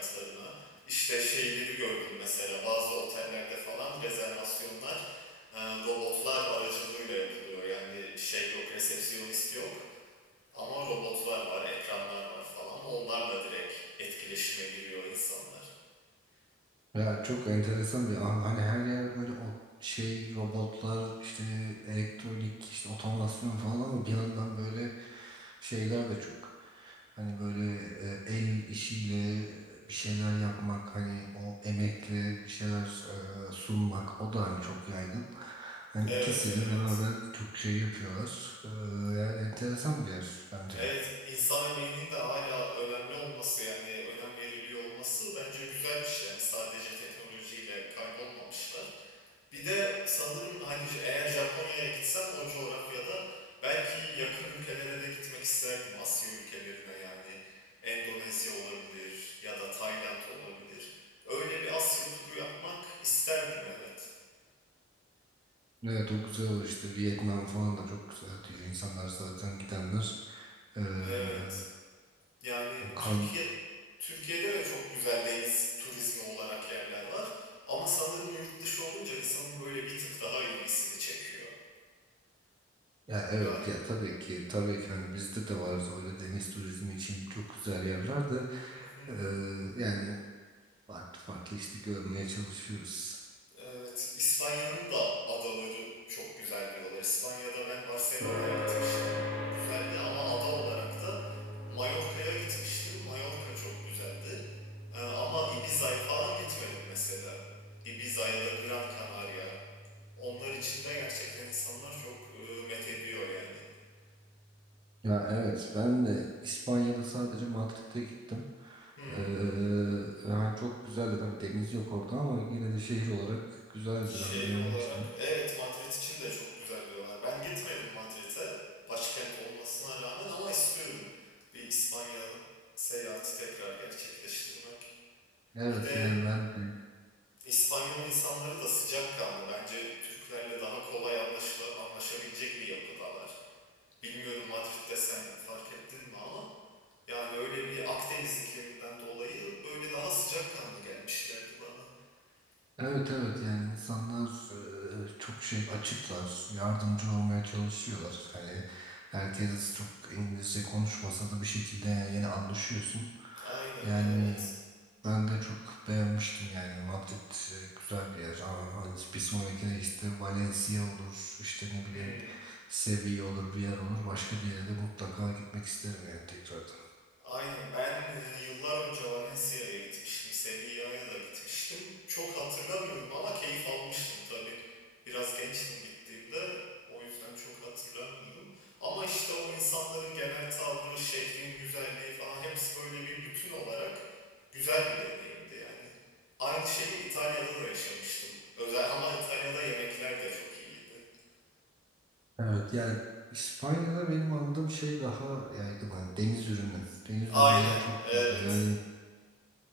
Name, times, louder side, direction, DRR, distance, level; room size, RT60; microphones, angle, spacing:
voice 1, 0.0-10.0 10.5-15.7 36.1-37.0 40.7-49.2 49.5-64.1 71.0-71.6 72.4-73.5 74.0-81.5 83.4-83.6 88.7-89.2 93.5-104.4 104.9-107.4 107.8-109.6 110.2-113.7 119.0-119.3 124.1-132.4 132.8-134.9 135.7-136.2 137.4-143.4 144.0-146.5 147.1-151.9 163.4-164.5 171.9-172.3 177.2-184.8 185.1-194.2 194.5-195.9 196.4-201.0 207.3-208.6, left 1 dB, 85° left, -3 dB, 0.8 m, -36 dB
voice 2, 16.9-19.5 19.8-26.3 26.6-40.9 65.8-71.6 72.9-73.3 83.1-90.3 90.9-93.2 115.0-125.1 135.5-136.7 152.8-164.5 165.0-176.8 202.4-203.0 203.3-207.7 208.3-208.8, right 1 dB, 25° right, 0 dB, 0.3 m, -35 dB
sound 1, 98.2-113.1, left 1 dB, 90° right, 1.2 m, -41 dB
3.0 x 2.8 x 3.2 m, 1.5 s
head